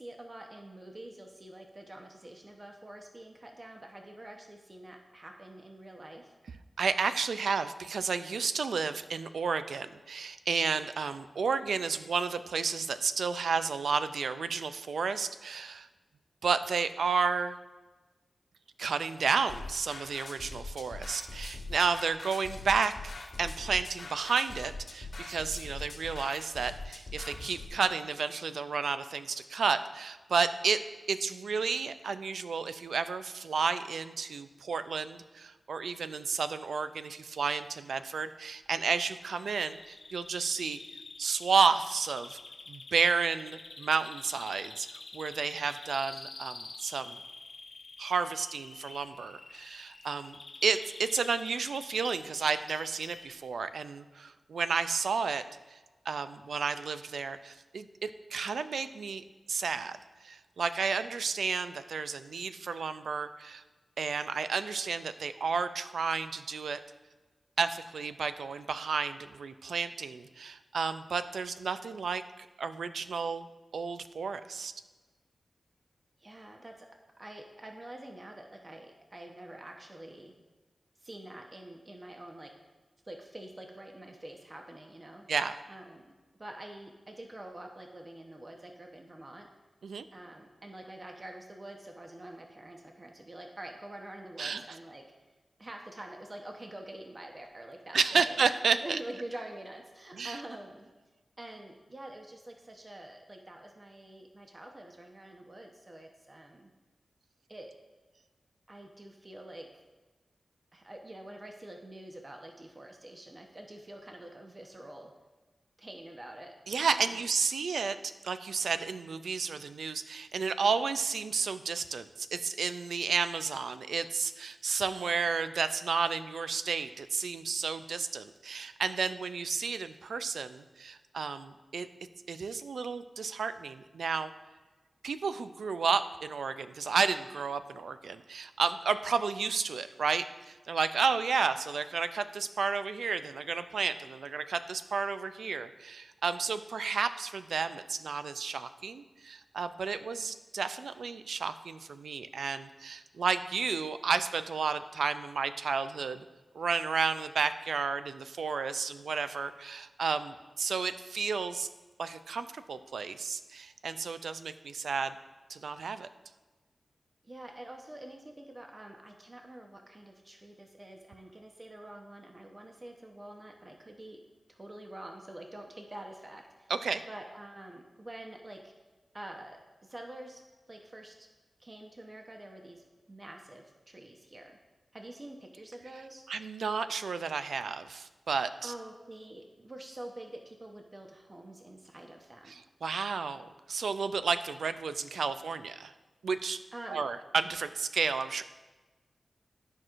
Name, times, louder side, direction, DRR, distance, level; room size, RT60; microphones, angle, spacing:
voice 1, 0.0-6.3 76.2-76.9 77.2-80.3 81.0-82.5 83.1-85.2 85.7-86.1 86.4-89.5 90.1-95.0 95.6-98.4 98.8-100.9 101.4-106.7 107.5-107.7 108.7-109.7 110.7-115.1 115.8-116.5 117.0-117.2 167.2-174.2 174.5-176.7 177.1-178.7 179.1-180.4 180.7-181.1 181.6-184.6 184.9-186.2 188.6-192.6 196.7-197.0, right 1 dB, 40° right, 2 dB, 0.9 m, -46 dB
voice 2, 6.8-15.9 16.4-17.6 18.8-30.8 31.1-40.8 41.2-42.4 42.7-44.9 45.1-47.2 48.0-50.4 50.6-55.4 56.1-60.0 60.2-63.6 64.0-66.8 67.6-73.5 73.7-74.7 85.3-85.5 89.8-90.1 94.4-94.6 97.9-99.0 100.1-100.4 116.7-131.9 132.3-134.3 135.0-156.2 156.5-161.7 162.0-165.2 165.5-166.1 176.7-177.0 186.3-188.7 192.5-195.9 196.2-196.6 196.9-198.4, right 5 dB, 85° right, 11 dB, 0.3 m, -32 dB
sound 1, 19.5-27.7, left 3 dB, 70° left, 1.2 m, -42 dB
Bird vocalization bird call bird song, 39.3-53.3, left 3 dB, 50° left, 0.4 m, -48 dB
13.0 x 4.5 x 2.5 m, 1.2 s
cardioid pair, 40°, 0 cm